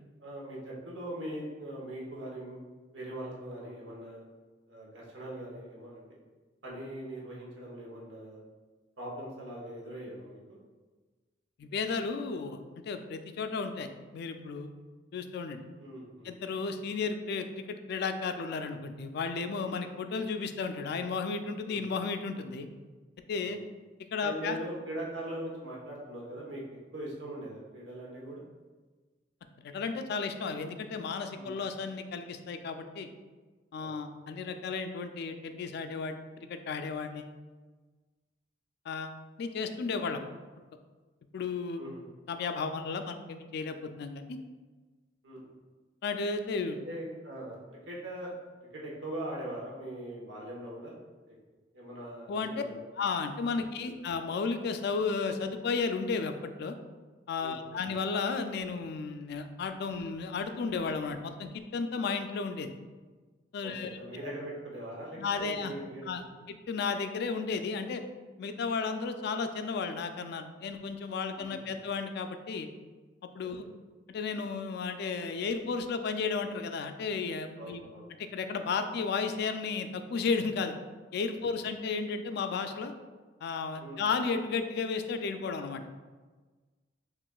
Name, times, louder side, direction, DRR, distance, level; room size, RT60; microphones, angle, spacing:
voice 1, 0.2-2.6 2.9-4.2 4.7-6.0 6.6-8.4 9.0-10.6 15.8-16.3 21.6-22.0 23.4-23.6 24.2-26.6 26.9-28.4 31.3-31.5 33.8-33.9 41.7-42.0 45.2-45.4 46.7-47.5 47.9-48.3 48.7-51.0 51.3-51.4 51.7-52.9 53.8-53.9 57.4-57.8 63.6-66.4 71.3-71.8 73.4-73.7 77.6-78.1 83.8-84.0, right 1 dB, 85° right, -4 dB, 1.0 m, -41 dB
voice 2, 11.6-14.7 15.1-15.6 16.2-22.7 23.3-23.6 24.1-24.6 29.6-33.1 33.7-37.3 38.9-39.1 39.4-40.2 41.3-41.8 42.3-44.2 46.0-46.8 52.3-52.5 53.0-56.8 57.3-62.7 63.5-64.3 65.2-65.7 66.1-66.2 66.5-68.0 68.4-72.7 73.3-73.7 74.1-77.8 78.3-80.7 81.1-82.9 83.4-85.8, left 4 dB, 60° left, 8 dB, 0.3 m, -33 dB
5.8 x 2.5 x 2.3 m, 1.3 s
head